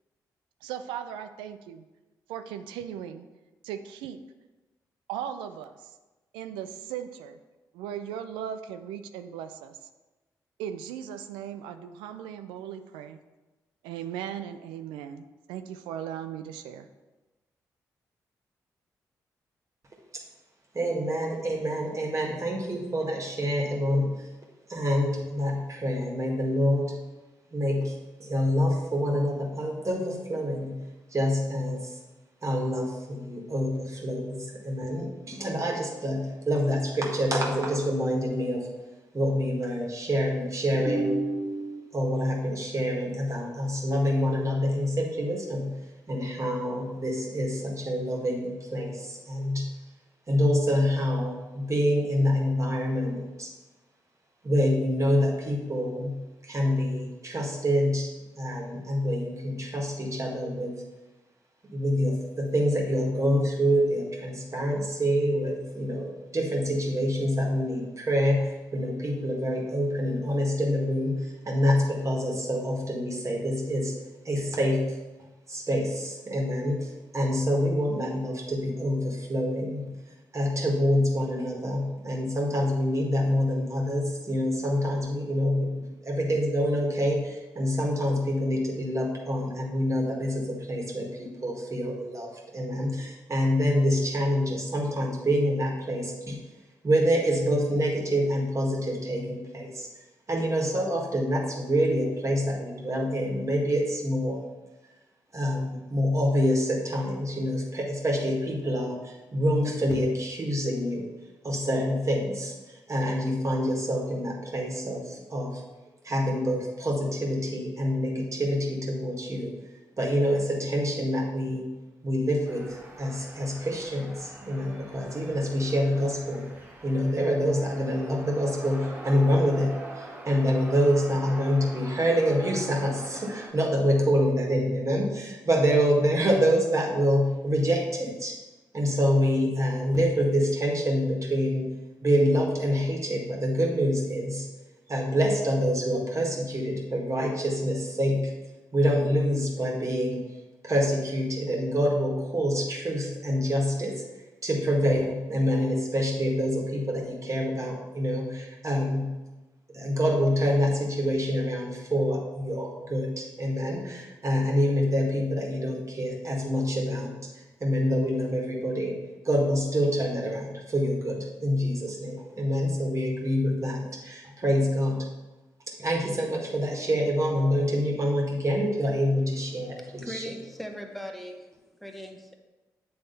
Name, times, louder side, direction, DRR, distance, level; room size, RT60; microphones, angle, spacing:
voice 1, 0.6-1.9 2.3-3.2 3.6-4.2 5.1-5.9 6.3-7.4 7.7-9.8 10.6-13.2 13.8-16.9, right 9 dB, 90° right, 9 dB, 0.3 m, -37 dB
voice 2, 20.7-24.1 24.7-27.0 27.5-30.7 31.1-32.0 32.4-38.7 39.1-45.7 46.1-49.6 50.3-53.5 54.4-58.1 58.3-60.8 61.7-73.9 74.2-74.8 75.5-79.9 80.3-96.4 96.8-99.9 100.3-104.4 105.3-111.0 111.4-115.6 116.0-119.5 120.0-121.7 122.0-126.4 126.8-138.3 138.7-141.7 142.0-144.5 144.9-148.3 148.7-150.2 150.6-154.0 154.4-159.1 159.7-167.2 167.6-168.9 169.2-175.0 175.8-180.2, equal, 40° right, -1 dB, 1.7 m, -26 dB
sound 1, 122.5-133.5, right 1 dB, 20° right, 1.5 m, -44 dB
voice 3, 179.5-181.5 181.8-182.3, equal, ahead, 4 dB, 1.0 m, -40 dB
7.7 x 3.4 x 4.0 m, 1.2 s
supercardioid pair, 45°, 8 cm